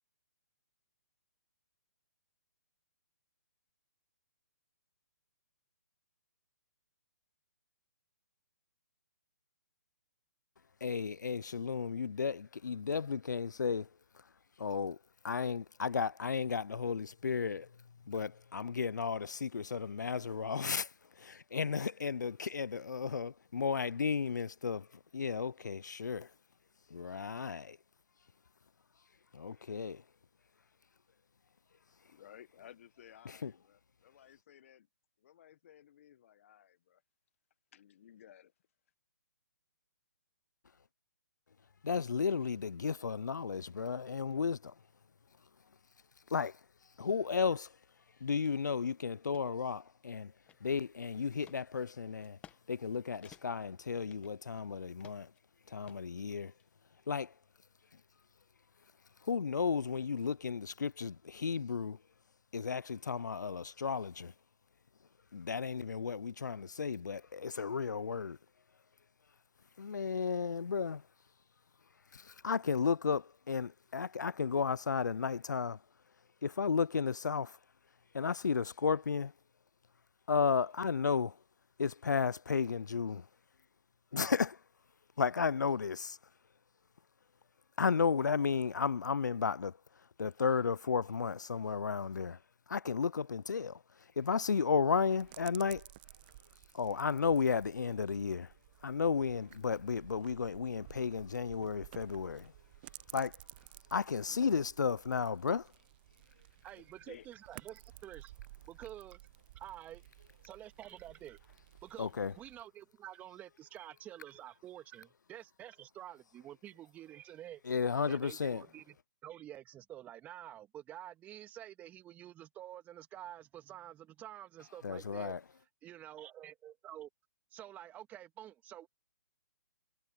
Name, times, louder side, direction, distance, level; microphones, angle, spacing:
voice 1, 10.8-13.9 14.6-15.0 15.2-17.7 18.1-20.9 21.2-24.9 25.1-26.3 26.9-27.8 29.3-30.0 33.4-33.5 41.8-44.7 46.3-46.6 47.0-47.7 48.2-50.3 50.6-52.4 52.7-55.3 55.7-56.5 57.1-57.3 59.2-62.0 62.5-64.3 65.3-68.4 69.8-71.0 72.1-75.8 76.4-77.6 78.1-79.3 80.3-81.4 81.8-83.2 84.1-84.6 85.2-86.2 87.8-89.7 90.2-92.4 92.7-93.8 94.2-95.8 96.7-98.5 98.8-102.5 103.1-103.4 103.9-105.6 112.0-112.3 117.7-118.6 124.8-125.4, left 6 dB, 75° left, 0.5 m, -33 dB
voice 2, 32.1-34.9 35.2-37.0 37.7-38.5 104.2-104.5 106.7-107.3, left 10 dB, 45° left, 1.5 m, -57 dB
sound 1, 48.4-48.6 49.0-49.4 50.0-50.9 51.4-51.6 52.2-52.6 52.9-53.0 53.2-53.7 54.1-54.7 55.0-55.4 55.9-56.7, left 10 dB, 15° left, 1.2 m, -58 dB
sound 2, 95.2-112.6, right 17 dB, 30° right, 0.7 m, -56 dB
voice 3, 106.6-108.3 108.7-109.2 109.6-110.0 110.4-111.4 111.8-117.6 118.1-119.0 119.2-125.3 125.8-127.1 127.5-128.9, right 12 dB, 15° right, 2.0 m, -49 dB
figure-of-eight pair, 140°, 10 cm